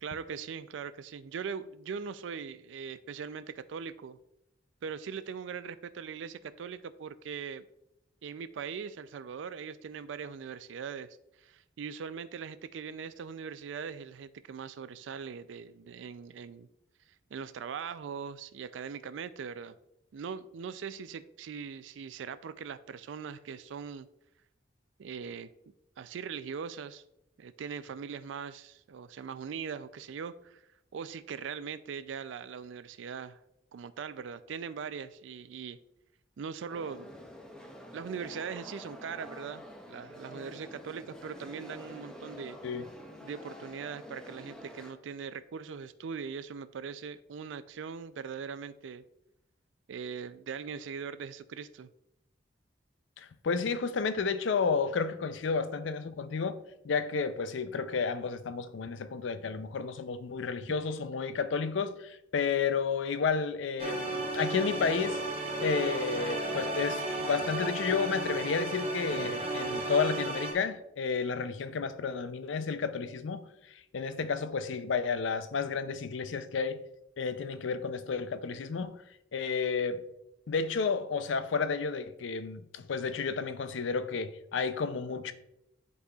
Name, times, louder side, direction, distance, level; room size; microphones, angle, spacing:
voice 1, 0.0-4.2 4.8-7.6 8.2-16.7 17.3-19.8 20.1-24.1 25.0-25.5 26.0-27.0 27.4-30.6 30.9-33.4 33.7-35.8 36.4-37.1 37.9-42.6 43.2-49.0 49.9-51.9, right 6 dB, 80° right, 0.4 m, -41 dB
people speaking in a hall, 36.7-44.9, equal, 5° left, 0.6 m, -47 dB
voice 2, 53.2-56.6 56.8-65.2 65.6-73.4 73.9-76.8 77.2-79.0 79.3-80.0 80.5-85.3, left 5 dB, 85° left, 0.5 m, -31 dB
sound 1, 63.8-70.5, right 2 dB, 30° right, 1.2 m, -34 dB
11.0 x 4.1 x 2.3 m
head